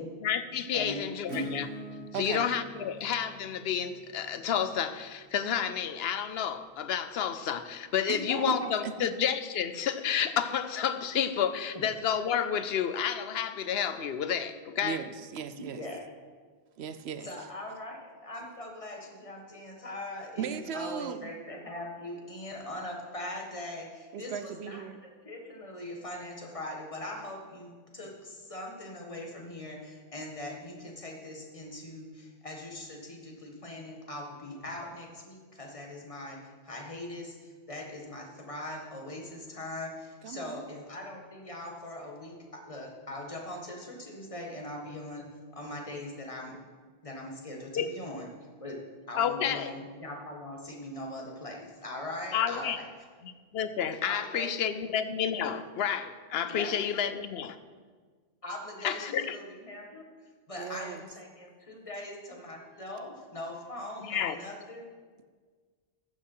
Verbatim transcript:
Not C P As in Georgia. So you don't Okay. have to have them to be in uh, Tulsa. Because, honey, I don't know about Tulsa. But if you want some suggestions on some people that's going to work with you, I'm happy to help you with that. Okay? Yes, yes, yes. Yeah. Yes, yes. So, all right. I'm so glad you jumped in, Tara. It Me is always too. great to have you in on a Friday. It's This great to was be not here. traditionally a Financial Friday, but I hope you took something away from here and that you can take this into as you're strategically planning. I will be out next week because that is my hiatus. That is my Thrive Oasis time. Come So on. if I don't see y'all for a week, uh, look, I'll jump on Tips for Tuesday and I'll be on on my days that I'm that I'm scheduled to be on. But I won't be Okay. on. Y'all probably won't see me no other place. All right. All All right. right. Listen, I appreciate you letting me know. Right. I appreciate you letting me know. Obligations will be handled, but I am Yes. taking two days to myself. No phone, no Yes. nothing.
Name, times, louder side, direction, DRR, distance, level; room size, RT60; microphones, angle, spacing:
voice 1, 0.2-1.7 2.2-15.1 47.7-47.9 49.2-49.7 52.3-52.8 53.2-57.6 58.8-59.4 64.0-64.4, left 8 dB, 75° left, 11 dB, 0.9 m, -30 dB
voice 2, 0.7-1.1 8.1-8.7 11.7-11.8 15.8-16.0 17.2-24.8 25.2-42.4 42.7-46.6 47.0-48.3 48.6-48.8 49.1-52.9 54.0-54.7 56.4-56.7 58.4-60.0 60.5-64.9, left 1 dB, 30° left, 0 dB, 1.7 m, -41 dB
Acoustic guitar / Strum, 1.3-6.8, right 1 dB, 60° right, 1.9 m, -44 dB
voice 3, 2.1-2.5 8.1-8.2 8.5-8.9 14.8-15.8 16.8-17.3 20.4-21.3 24.1-25.0 40.2-40.7 60.6-61.0, right 8 dB, 80° right, 12 dB, 0.9 m, -37 dB
13.5 x 6.6 x 5.5 m, 1.5 s
omnidirectional pair, 1.1 m